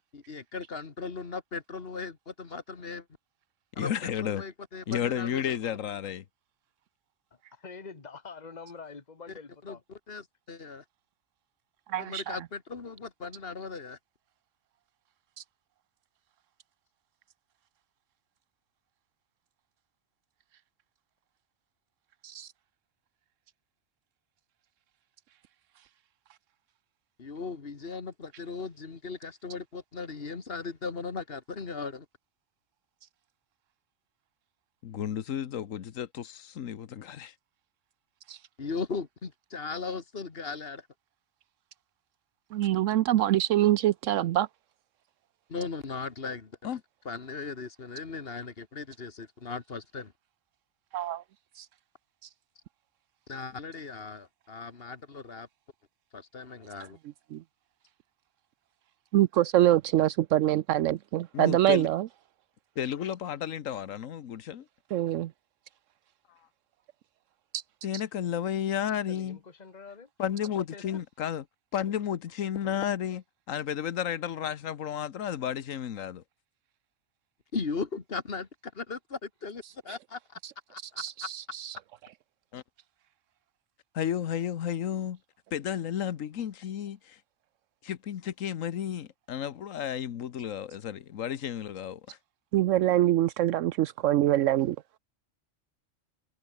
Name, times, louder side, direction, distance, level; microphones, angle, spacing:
voice 1, 0.1-3.0 3.8-3.9 4.2-5.4 9.7-9.8 10.1-10.2 10.5-10.8 12.0-14.0 27.2-32.1 38.6-40.8 45.5-46.5 47.1-50.1 53.3-55.5 56.1-57.0 77.5-78.5 78.7-80.2 80.7-81.0, left 4 dB, 50° left, 2.0 m, -37 dB
voice 2, 3.8-4.4 4.9-6.2 34.8-37.3 46.6-46.8 61.3-61.9 62.8-64.6 67.8-69.4 70.2-71.4 71.7-76.2 82.5-82.6 83.9-85.2 85.5-87.2 87.8-92.2, left 9 dB, 90° left, 1.4 m, -32 dB
voice 3, 7.5-9.8 69.1-70.1 70.7-71.0 71.9-72.0 72.4-72.5, left 5 dB, 35° left, 1.8 m, -46 dB
voice 4, 11.9-12.5 15.4-15.5 22.2-22.5 38.3-38.4 42.5-44.5 50.9-51.2 51.6-51.7 57.3-57.4 59.1-62.1 64.9-65.3 67.5-67.6 80.4-80.5 80.8-81.8 92.5-94.8, right 13 dB, 80° right, 0.9 m, -25 dB
omnidirectional pair, 1.3 m